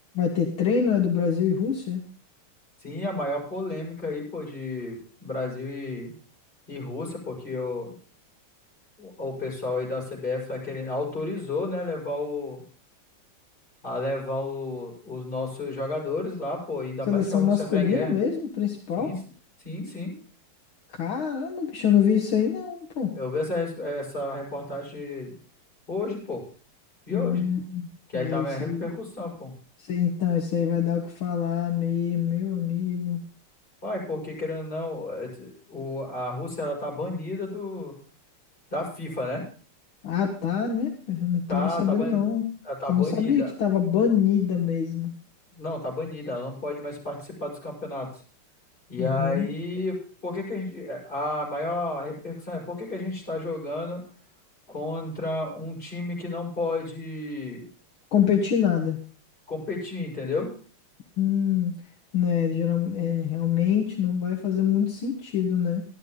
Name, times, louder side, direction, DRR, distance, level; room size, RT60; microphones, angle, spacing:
voice 1, 0.1-2.0 17.1-19.1 20.9-23.1 27.1-27.9 28.1-28.9 29.8-33.2 40.0-42.5 42.9-45.1 49.0-49.5 58.1-59.0 61.2-61.7 62.1-65.8, left 8 dB, 70° left, 1 dB, 2.1 m, -25 dB
voice 2, 2.8-6.1 6.7-7.9 9.0-12.6 13.8-18.1 19.0-19.2 19.6-20.1 23.2-25.4 25.9-26.4 27.1-27.5 28.1-29.5 33.8-37.9 38.7-39.4 41.5-42.2 42.7-43.5 45.5-48.1 48.9-50.0 50.2-54.0 54.7-57.7 59.5-60.5, left 2 dB, 20° left, -3 dB, 6.0 m, -32 dB
13.0 x 12.0 x 3.8 m, 0.40 s
omnidirectional pair, 2.4 m